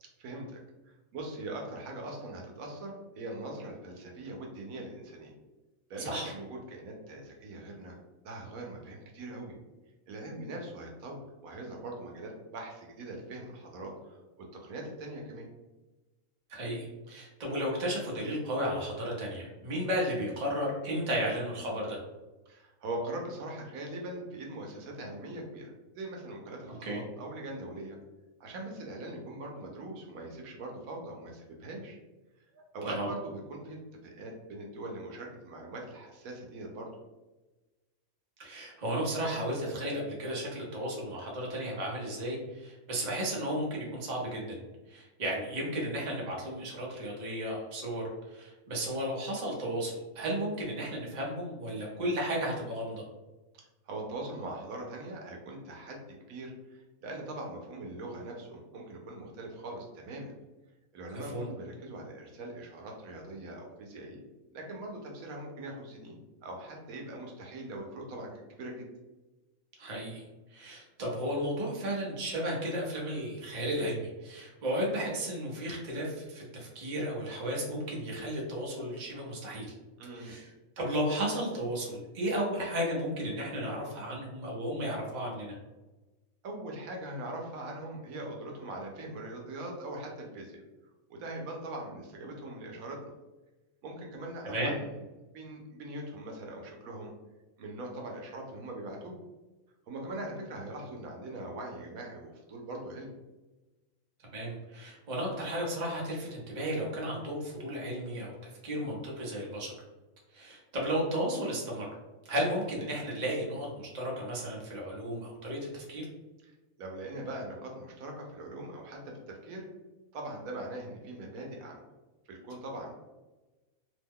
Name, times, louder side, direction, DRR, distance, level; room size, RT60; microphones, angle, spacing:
voice 1, 0.0-5.3 5.9-8.0 8.2-9.6 10.1-15.5 22.5-28.0 28.4-32.0 32.5-36.9 53.8-60.3 60.9-64.2 64.5-66.2 66.4-68.9 80.0-80.3 86.4-90.6 91.1-93.0 93.8-94.9 95.3-97.1 97.6-99.2 99.9-103.1 116.4-116.5 116.8-119.7 120.1-121.8 122.3-122.9, right 1 dB, 80° right, 0 dB, 1.1 m, -41 dB
voice 2, 6.0-6.3 16.5-22.0 26.8-27.0 32.8-33.1 38.4-44.6 44.9-53.0 61.3-61.5 69.8-70.2 70.5-79.7 80.1-80.5 80.8-85.6 94.4-94.7 104.3-108.4 108.6-109.7 110.3-111.9 112.3-116.1, equal, 40° right, -3 dB, 0.8 m, -34 dB
2.9 x 2.1 x 3.5 m, 1.1 s
omnidirectional pair, 1.5 m